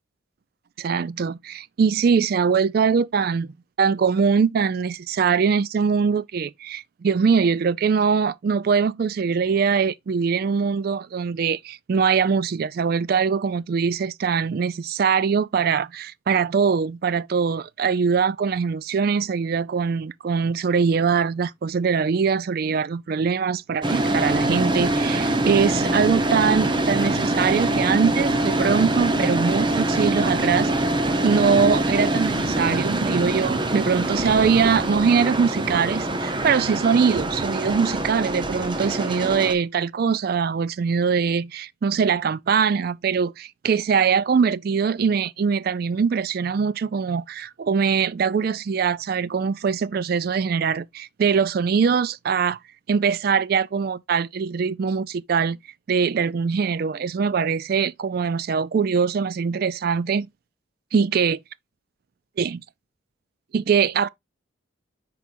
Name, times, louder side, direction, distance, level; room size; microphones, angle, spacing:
voice 1, 0.8-3.5 3.8-30.7 31.2-52.6 52.9-55.6 55.9-60.3 60.9-61.4 62.4-62.6 63.5-64.1, right 6 dB, 50° right, 0.3 m, -22 dB
sound 1, 23.8-39.5, right 1 dB, 25° right, 0.7 m, -24 dB
8.3 x 4.7 x 2.5 m
head